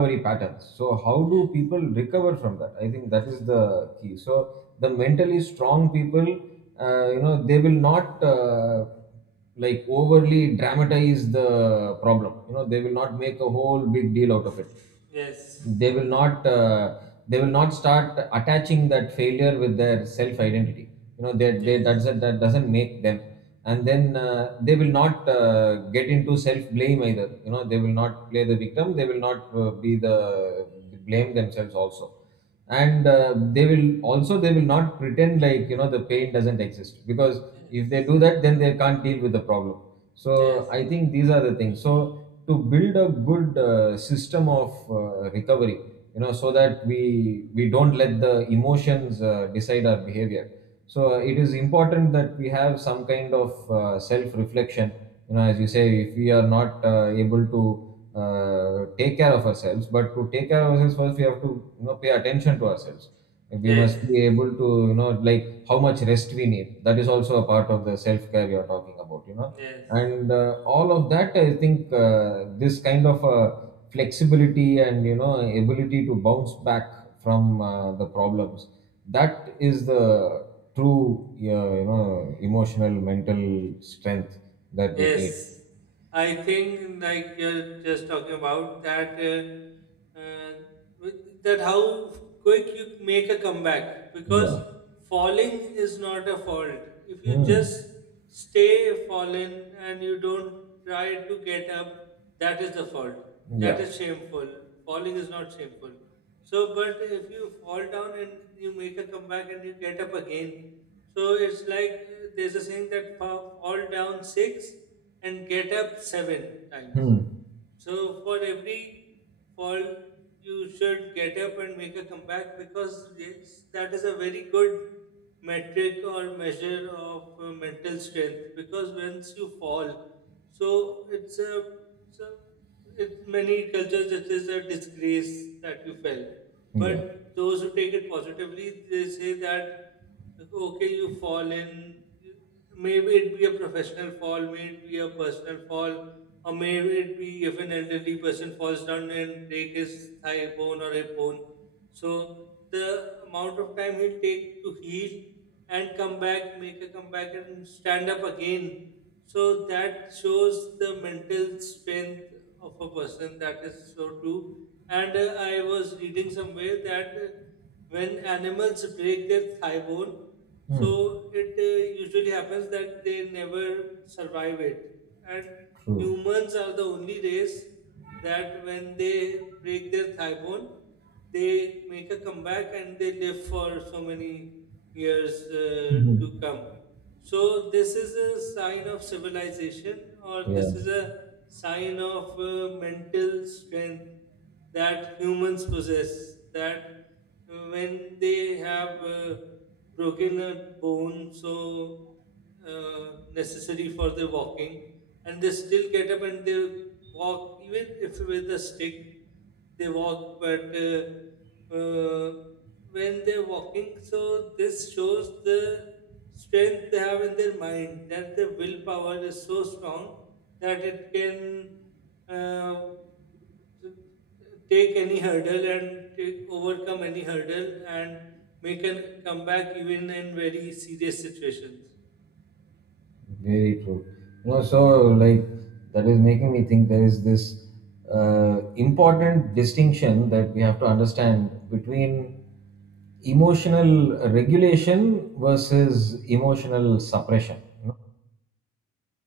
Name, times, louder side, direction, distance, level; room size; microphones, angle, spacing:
voice 1, 0.0-4.5 4.8-6.5 6.8-8.9 9.6-14.6 15.6-17.0 17.3-20.8 21.2-23.2 23.6-30.6 31.0-32.0 32.7-37.4 37.7-39.8 40.2-42.1 42.5-45.8 46.1-50.5 50.9-54.9 55.3-57.8 58.1-63.0 63.5-69.5 69.9-73.6 73.9-78.6 79.1-80.4 80.8-84.3 84.7-85.3 94.3-94.6 97.3-97.6 103.5-103.8 116.9-117.3 136.7-137.0 170.7-170.9 175.9-176.1 178.1-178.2 185.9-186.3 190.5-190.8 233.4-234.0 234.4-235.5 235.9-237.5 238.0-242.3 243.2-247.9, right 6 dB, 35° right, 0.9 m, -21 dB
voice 2, 15.1-15.6 21.6-21.8 40.4-40.6 63.6-64.0 69.5-69.8 85.0-85.5 86.1-89.8 90.2-90.7 91.0-94.7 95.1-97.8 98.3-100.6 100.9-102.0 102.4-103.2 103.6-104.6 104.9-106.0 106.5-110.6 111.2-114.7 115.2-116.9 117.9-118.9 119.6-120.0 120.4-123.4 123.7-124.9 125.4-130.1 130.6-131.8 132.2-132.4 132.9-136.3 136.8-139.8 140.5-142.0 142.2-142.3 142.7-146.0 146.4-151.4 152.0-152.4 152.7-155.2 155.7-158.7 159.3-164.5 164.9-167.3 167.9-170.2 170.8-174.8 175.2-175.5 176.0-177.6 178.2-180.7 181.3-184.4 185.0-186.7 187.3-191.1 191.6-194.0 194.7-196.9 197.5-199.4 200.0-201.9 202.6-204.8 205.2-206.7 207.1-209.0 209.8-211.3 211.7-212.4 212.9-215.8 216.5-220.1 220.6-221.7 222.3-222.9 223.8-223.9 224.5-228.2 228.6-231.8, right 7 dB, 70° right, 3.5 m, -28 dB
28.0 x 18.0 x 9.0 m
cardioid pair, 90°, 30 cm